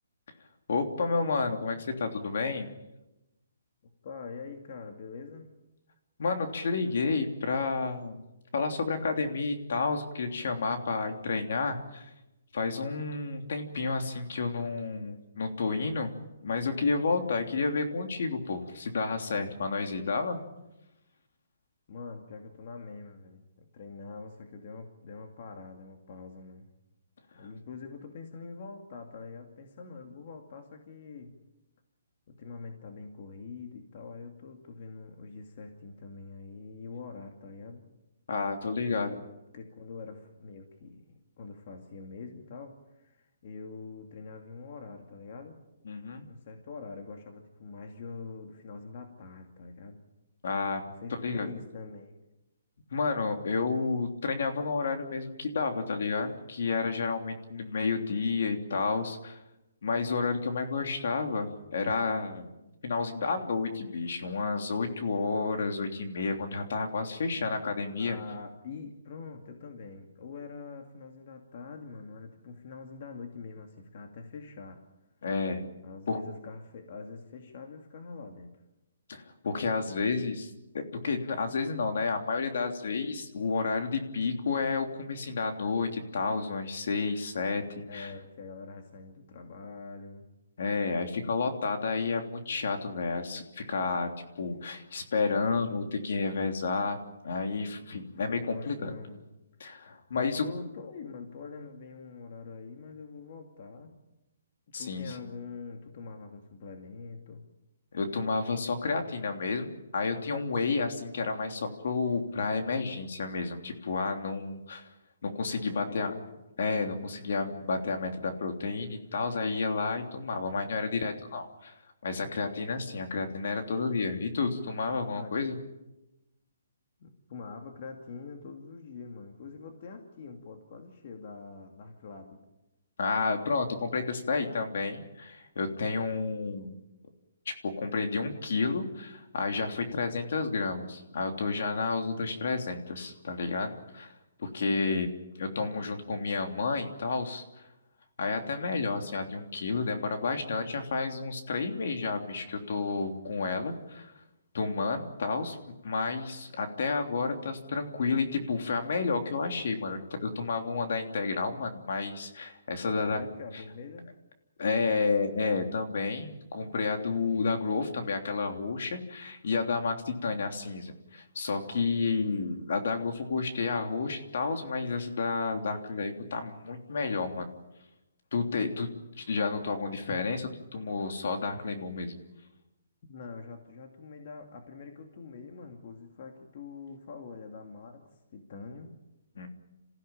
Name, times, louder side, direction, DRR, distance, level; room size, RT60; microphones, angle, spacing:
voice 1, 0.7-2.7 6.2-8.2 8.5-12.0 12.5-16.1 16.4-20.4 27.4-27.5 38.3-39.1 45.8-46.3 50.4-50.8 51.2-51.5 52.9-59.4 59.8-62.5 62.8-68.2 75.2-75.7 76.1-76.2 79.1-88.1 90.6-94.1 94.4-97.0 97.2-98.9 99.6-100.4 104.7-105.0 107.9-114.9 115.2-116.1 116.6-121.7 122.0-125.6 133.0-136.8 137.4-144.1 144.4-145.1 145.4-147.4 148.2-154.1 154.5-163.2 164.6-177.5 178.3-178.9 179.2-182.2 189.4-189.5, left 4 dB, 65° left, 5 dB, 3.2 m, -31 dB
voice 2, 4.0-5.5 21.9-26.7 27.3-31.4 32.3-37.8 38.7-39.2 39.5-45.6 46.2-50.0 50.9-52.2 68.0-74.8 75.8-78.6 87.8-90.3 98.0-99.3 100.1-104.0 104.8-107.4 115.5-116.3 125.1-125.4 127.0-132.4 144.7-145.0 162.8-164.1 183.0-189.0, left 4 dB, 45° left, 4 dB, 2.5 m, -44 dB
27.5 x 15.5 x 8.8 m, 0.97 s
hypercardioid pair, 160°, 0 cm